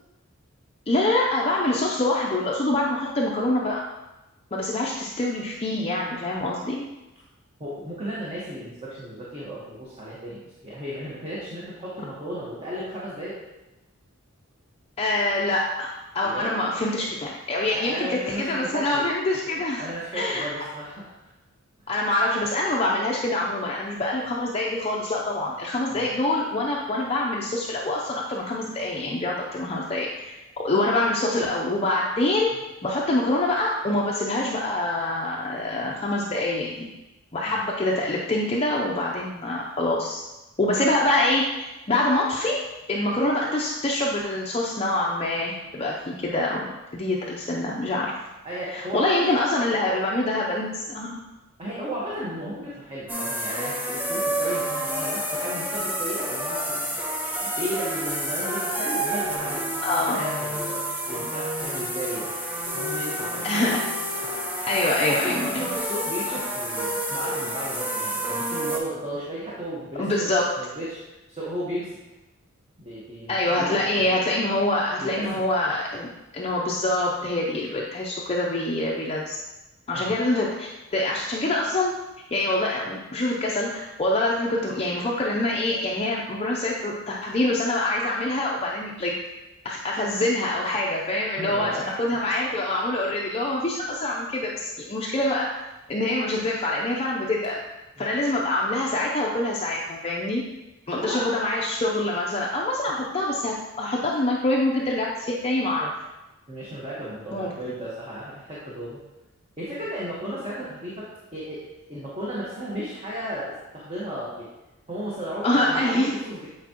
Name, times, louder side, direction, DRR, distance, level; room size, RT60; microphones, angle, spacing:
voice 1, 0.9-3.8 4.5-6.8 15.0-19.8 20.1-20.5 21.9-32.5 32.8-36.9 37.3-40.2 40.6-48.1 48.7-51.2 59.8-60.2 63.4-63.8 64.7-65.7 70.0-70.5 73.3-79.4 79.9-81.9 82.3-89.1 89.6-95.5 95.9-97.6 98.0-100.4 100.9-105.9 107.3-107.5 115.4-116.1, left 2 dB, 30° left, -3 dB, 0.6 m, -25 dB
voice 2, 7.6-13.4 16.2-16.5 17.7-19.1 19.5-21.1 21.8-21.9 25.9-26.1 35.8-36.0 37.4-37.6 40.7-40.9 48.4-49.2 49.5-49.7 51.6-56.9 57.2-59.6 60.0-60.8 61.1-62.3 62.7-63.5 64.1-64.8 65.0-70.1 70.6-71.0 71.3-72.0 72.8-74.1 75.0-75.3 79.9-80.2 91.4-91.9 98.0-98.1 101.0-101.3 106.5-109.0 109.6-111.6 111.9-114.5 114.9-116.5, equal, 25° right, -7 dB, 1.3 m, -34 dB
sound 1, 53.1-68.8, right 1 dB, 10° right, 0.7 m, -29 dB
8.2 x 4.6 x 2.9 m, 1.0 s
head